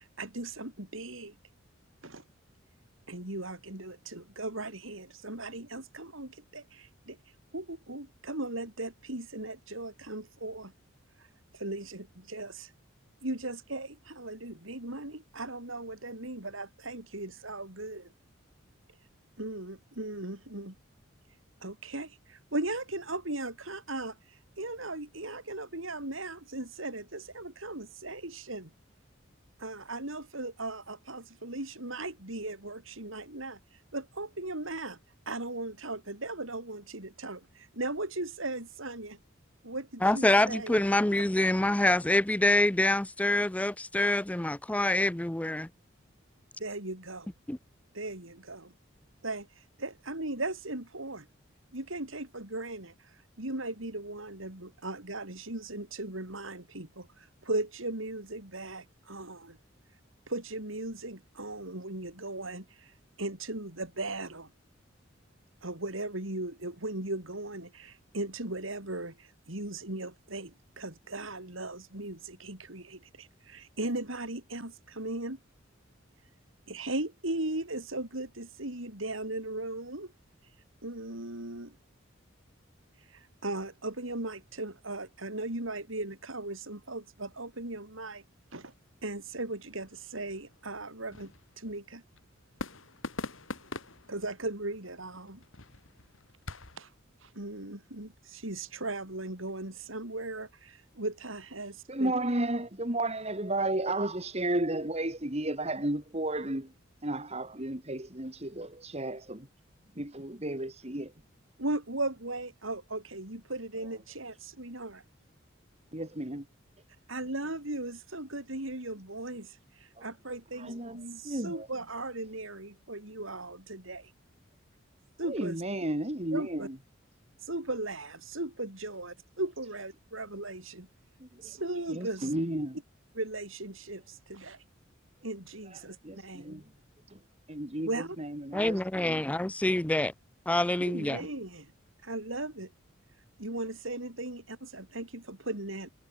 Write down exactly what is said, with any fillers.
I do something big. And you all can do it too. Go right ahead. Somebody else, come on, get that. that ooh, ooh, come on, let that peace and that joy come forth. Felicia, just, you just gave, hallelujah, big money. I don't know what that means, but I thank you. It's all good. Mm, mm, mm. Okay. Well, y'all can open your, uh, you know, y'all can open your mouths and say that. Let's have a conversation. Uh, I know for uh, Apostle Felicia might be at work, she might not. But open your mouth. I don't want to talk. The devil don't want you to talk. Now, what you said, Sonia? What did I you said say? I be putting my music in my house every day, downstairs, upstairs, in my car, everywhere. There you go. There you go. That, that, I mean, that's important. You can't take for granted. You may be the one that uh, God is using to remind people, put your music back on. Put your music on when you're going into the battle or whatever you, when you're going into whatever, using your faith, because God loves music. He created it. Anybody else come in? Hey, Eve, it's so good to see you down in the room. Mm. Uh, open your mic to, uh, I know you might be in the car with some folks, but open your mic and say what you got to say, uh, Reverend Tamika, because I couldn't read it all. Mm-hmm. She's traveling, going somewhere with her husband. Good morning. Good morning, everybody. I was just sharing the ways to give. I had to look forward and, and I copied it and pasted it into the chat so people would be able to see it. What what way? Oh, okay. You put it in the chat, sweetheart. Yes, ma'am. I love you. It's so good to hear your voice. I pray things super ordinary for you all today. Super, Amen. Super, Amen. Super laugh, super joy, super re- revelation, super yes, relationships today. In Jesus' yes, name. In Jesus' well, name. Amen. I receive that. Hallelujah. Amen. I love it. You want to say anything else? I thank you for putting that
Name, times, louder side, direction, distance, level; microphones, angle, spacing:
voice 1, 0.0-1.4 2.0-2.2 3.1-7.2 7.5-10.7 11.2-11.3 11.5-12.7 13.2-18.1 19.4-20.7 21.6-28.7 29.6-35.0 35.3-39.2 39.6-40.8 46.6-47.3 47.9-48.7 49.2-51.3 51.7-59.6 60.3-64.5 65.6-75.4 76.7-80.1 80.8-81.8 83.0-88.2 88.5-88.7 89.0-92.0 94.1-95.4 96.8-96.9 97.2-102.1 111.6-115.0 117.1-124.1 125.2-125.6 126.3-126.7 127.4-130.9 131.4-132.3 133.1-134.6 135.2-136.6 137.8-138.2 140.8-141.7 142.0-142.7 143.4-145.9, right 2 dB, 85° right, 6.1 m, -37 dB
voice 2, 40.0-45.7 47.5-47.6 138.5-140.1 140.5-141.2, left 1 dB, 5° left, 0.4 m, -26 dB
sound 1, 89.7-96.8, left 2 dB, 85° left, 3.7 m, -45 dB
voice 3, 101.9-106.7 107.0-109.5 110.0-111.1 115.9-116.4 120.0-120.1 120.6-121.0 121.2-121.7 125.3-126.8 131.2-131.4 131.9-132.8 136.0-136.6 137.1-137.2 137.5-137.9 138.2-139.2, right 1 dB, 35° right, 3.3 m, -33 dB
head